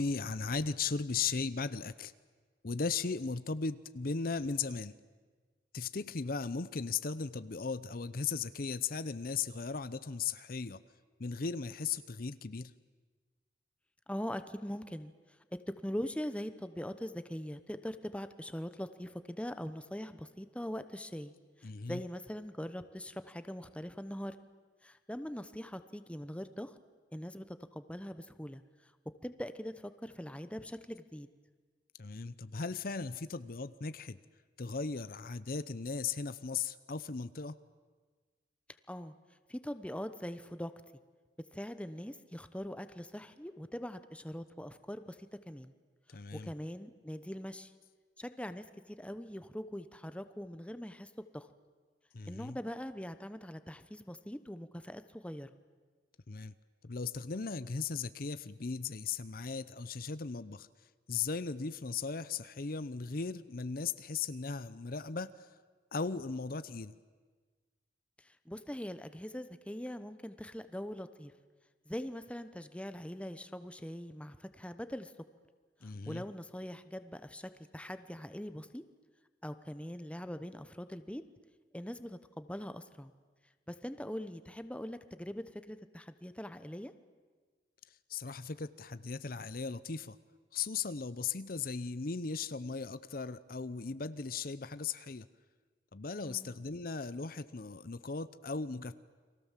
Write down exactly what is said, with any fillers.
عن عادة شرب الشاي بعد الأكل، وده شيء مرتبط بينا من زمان. تفتكري بقى ممكن نستخدم تطبيقات أو أجهزة ذكية تساعد الناس يغيروا عاداتهم الصحية من غير ما يحسوا بتغيير كبير؟ آه أكيد ممكن. التكنولوجيا زي التطبيقات الذكية تقدر تبعت إشارات لطيفة كده أو نصايح بسيطة وقت الشاي، زي مهم. مثلا جرب تشرب حاجة مختلفة النهاردة. لما النصيحة تيجي من غير ضغط الناس بتتقبلها بسهولة، وبتبدأ كده تفكر في العادة بشكل جديد. تمام، طب هل فعلا في تطبيقات نجحت تغير عادات الناس هنا في مصر أو في المنطقة؟ آه في تطبيقات زي فودوكتي بتساعد الناس يختاروا أكل صحي وتبعت إشارات وأفكار بسيطة كمان. تمام. وكمان نادي المشي شجع ناس كتير قوي يخرجوا يتحركوا من غير ما يحسوا بضغط. النوع ده مهم. بقى بيعتمد على تحفيز بسيط ومكافآت صغيرة. تمام، طب لو استخدمنا أجهزة ذكية في البيت زي السماعات أو شاشات المطبخ، إزاي نضيف نصايح صحية من غير ما الناس تحس إنها مراقبة أو الموضوع تقيل؟ بص هي الأجهزة الذكية ممكن تخلق جو لطيف، زي مثلا تشجيع العيلة يشربوا شاي مع فاكهة بدل السكر. ولو مهم. النصايح جت بقى في شكل تحدي عائلي بسيط أو كمان لعبة بين أفراد البيت الناس بتتقبلها أسرع. بس انت قولي تحب أقولك تجربة فكرة التحديات العائلية؟ الصراحة فكرة التحديات العائلية لطيفة، خصوصا لو بسيطة زي مين يشرب مية أكتر أو يبدل الشاي بحاجة صحية. طب بقى لو مم. استخدمنا لوحة ن- نقاط أو مكافآت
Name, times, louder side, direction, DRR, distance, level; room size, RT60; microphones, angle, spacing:
voice 1, 0.0-2.1 2.6-5.0 5.7-10.8 11.2-12.7 21.6-22.0 32.0-34.2 34.6-37.5 46.1-46.5 52.1-52.6 56.3-56.5 56.8-60.7 61.1-65.5 65.9-66.9 75.8-76.2 88.1-90.2 90.5-95.3 95.9-98.9, left 5 dB, 55° left, 15 dB, 0.7 m, -37 dB
voice 2, 14.1-15.1 15.5-21.3 21.9-24.4 24.8-26.8 27.1-28.6 29.2-31.3 38.9-39.1 39.5-40.8 41.5-45.7 46.3-47.7 48.2-51.5 52.3-55.5 68.2-71.3 71.9-75.1 75.8-78.8 79.4-81.2 81.7-83.1 83.7-86.9 96.2-96.5, equal, 5° left, 11 dB, 0.9 m, -42 dB
30.0 x 23.5 x 7.4 m, 1.4 s
head